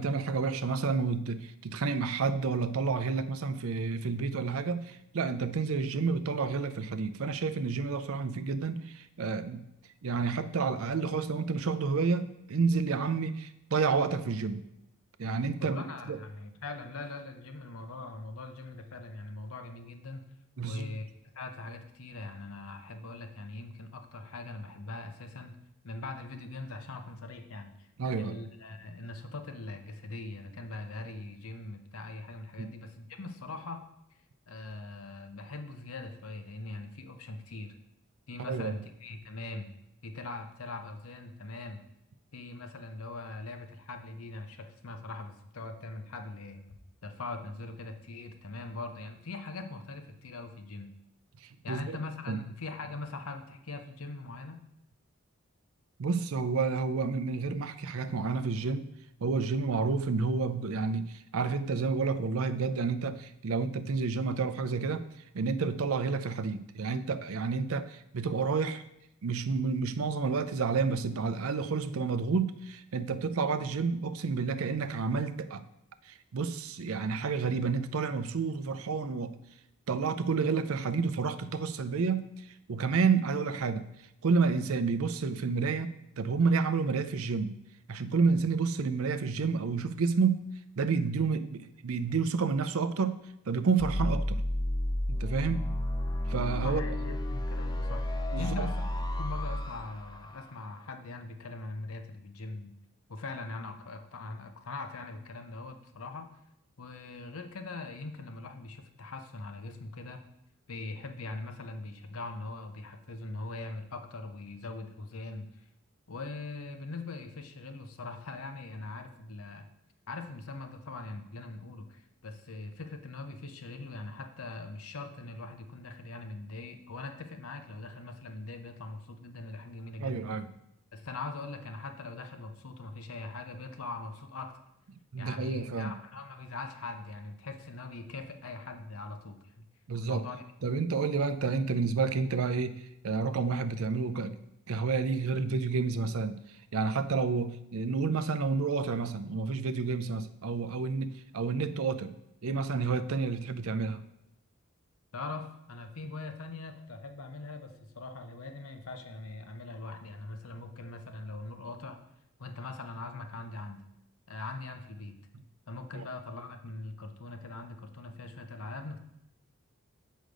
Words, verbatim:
تعمل حاجه وحشه مثلا وتتخانق مع حد ولا تطلع غلك مثلا في في البيت ولا حاجه، لا انت بتنزل الجيم بتطلع غلك في الحديد. فانا شايف ان الجيم ده بصراحه مفيد جدا. آه، يعني حتى على الاقل خالص لو انت مش واخده هوايه، انزل يا عمي ضيع وقتك في الجيم. يعني انت والله بت... انا يعني فعلا، لا لا لا الجيم، الموضوع موضوع الجيم ده فعلا يعني موضوع جميل جدا، بالظبط. وبتساعد في حاجات كتيرة. يعني انا احب اقول لك يعني يمكن اكتر حاجة انا بحبها اساسا من بعد الفيديو جيمز عشان اكون صريح يعني ايوه ايوه. ال- النشاطات الجسدية، اذا كان بقى جري، جيم، بتاع اي حاجة من الحاجات دي. بس الجيم الصراحة أه بحبه زيادة شوية، لان يعني في اوبشن كتير. في مثلا ايوه تجري، تمام. في تلعب تلعب اوزان، تمام. في مثلا اللي هو لعبة الحبل دي، انا مش فاكر اسمها صراحة، بس بتقعد تعمل حبل ترفعه وتنزله كده كتير، تمام برضه. يعني في حاجات مختلفة كتير أوي في الجيم. يعني أنت بالظبط. مثلا في حاجة مثلا حابب تحكيها في الجيم معينة؟ بص، هو هو من من غير ما احكي حاجات معينه في الجيم، هو الجيم معروف ان هو ب- يعني عارف انت زي ما بقول لك والله بجد. يعني انت لو انت بتنزل الجيم هتعرف حاجه زي كده، ان انت بتطلع غيرك في الحديد. يعني انت يعني انت بتبقى رايح مش م- مش معظم الوقت زعلان، بس انت على الاقل خالص بتبقى مضغوط. انت بتطلع بعد الجيم اقسم بالله كانك عملت، بص يعني حاجه غريبه ان انت طالع مبسوط وفرحان، وطلعت كل غلك في الحديد وفرغت الطاقه السلبيه. وكمان عايز اقول لك حاجه، كل ما الانسان بيبص في المرايه، طب هم ليه عملوا مرايات في الجيم؟ عشان كل ما الانسان يبص للمرايه في الجيم او يشوف جسمه، ده بيديله بيديله ثقه من نفسه اكتر، فبيكون فرحان اكتر. انت فاهم؟ صح، فهو هي دي الفكرة، صح. يعني أنت بس بالظبط. أول مرة أسمع أسمع حد يعني بيتكلم عن المرايات اللي في الجيم، وفعلا يعني اقت- اقتنعت اقتنعت يعني بالكلام دوت بصراحة. وغير كده يمكن لما الواحد بيشوف التحسن على جسمه كده، بيحب يعني مثلا بيشجعه إن هو بيحفزه إن هو يعمل أكتر ويزود أوزان. وبالنسبة لفيش غلو الصراحة يعني أنا عارف ال- عارف المسمى ده طبعا، يعني كلنا بنقوله. بس فكرة إن هو بيفش غله، يعني حتى مش شرط إن الواحد يكون داخل يعني متضايق. هو أنا أتفق معاك، لو داخل مثلا متضايق بيطلع مبسوط جدا، وده حاجة جميلة جدا. ايوه ايوه. بس أنا عاوز أقول لك، أنا حتى لو داخل مبسوط ومفيش أي حاجة بيطلع مبسوط أكتر. ده حقيقه يعني فعلا. بيعرف إن هو ما بيزعلش حد، يعني بتحس إن هو بيكافئ أي حد على طول يعني. بالظبط. الموضوع ده طب انت قول لي بقى، انت انت بالنسبه لك انت بقى ايه آه، رقم واحد بتعمله ك- كهوايه ليك غير الفيديو جيمز مثلا؟ يعني حتى لو نقول مثلا لو النور قاطع مثلا ومفيش فيديو جيمز مثلا، او او الن- او النت قاطع، ايه مثلا الهوايات التانيه اللي بتحب تعملها؟ تعرف، انا في هوايه تانية كنت احب اعملها، بس الصراحه الهوايه دي ما ينفعش يعني اعملها لوحدي. يعني مثلا ممكن مثلا لو النور قاطع وانت مثلا عازمك عندي عندي آه عندي يعني في البيت، فممكن بقى اطلع لك من الكرتونه كده، عندي كرتونه فيها شويه العاب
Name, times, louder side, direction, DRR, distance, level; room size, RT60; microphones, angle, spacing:
voice 1, 0.0-9.7 10.0-14.6 15.2-16.2 20.6-20.9 28.0-28.4 32.6-32.7 38.5-38.8 51.7-52.0 52.3-52.4 56.0-58.9 59.2-65.1 65.3-68.8 69.2-75.6 76.1-79.3 79.9-82.2 82.7-83.8 84.2-87.5 87.9-90.4 90.8-93.2 93.5-94.4 95.1-95.7 96.3-96.8 98.3-98.7 130.0-130.5 135.1-136.0 139.9-140.3 140.6-144.4 144.7-146.4 146.7-152.1 152.4-154.0 165.9-166.1, right 4 dB, 85° right, 13 dB, 0.5 m, -30 dB
voice 2, 15.6-20.3 20.6-21.0 21.3-25.6 25.8-27.7 28.2-33.8 34.5-37.7 38.3-39.7 40.0-41.8 42.3-46.6 47.0-50.9 51.6-54.6 96.6-98.1 98.4-98.8 99.2-102.7 103.1-106.3 106.8-110.2 110.7-115.5 116.1-119.7 120.1-130.3 130.9-134.6 135.2-139.7 140.0-140.5 155.1-162.0 162.4-163.8 164.3-165.2 165.7-169.0, left 3 dB, 85° left, 7 dB, 0.8 m, -41 dB
sound 1, 93.8-100.8, left 1 dB, 20° left, 0.4 m, -32 dB
6.5 x 5.1 x 5.1 m, 0.81 s
head